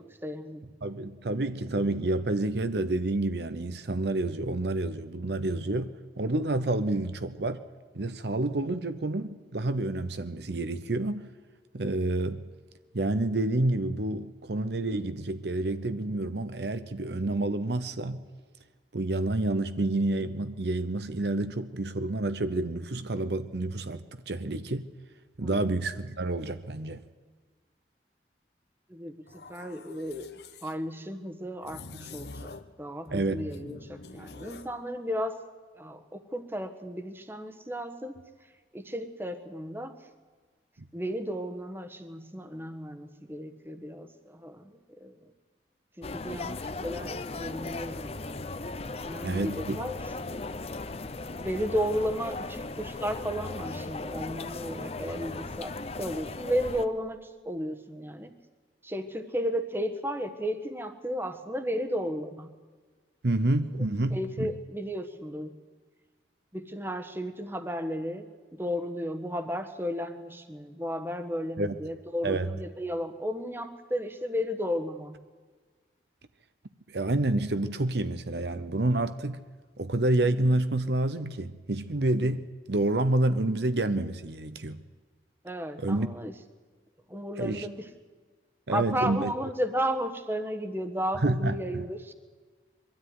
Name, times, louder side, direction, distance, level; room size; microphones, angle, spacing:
voice 1, 0.2-0.6 25.4-25.6 28.9-29.2 29.5-30.3 30.6-32.5 32.8-35.4 35.7-38.1 38.7-39.9 40.9-45.2 46.0-48.4 49.0-50.0 51.3-57.2 57.4-58.3 58.8-62.5 64.1-65.5 66.5-68.3 68.5-75.1 85.4-86.3 87.1-87.8 88.7-92.1, equal, 15° right, 1.3 m, -34 dB
voice 2, 0.8-7.6 7.9-11.2 11.7-12.4 12.9-18.2 18.9-24.8 25.4-27.0 33.1-33.4 40.8-40.9 49.2-49.8 63.2-64.5 71.6-71.7 72.2-72.5 76.9-79.4 79.8-84.8 85.8-86.1 87.4-87.7 88.7-89.3 91.2-91.8, right 2 dB, 70° right, 0.9 m, -29 dB
sound 1, 29.3-30.7 31.6-32.8 33.0-34.8, left 3 dB, 65° left, 1.1 m, -46 dB
sound 2, 46.0-56.9, left 3 dB, 35° left, 0.7 m, -37 dB
22.5 x 13.0 x 9.7 m
head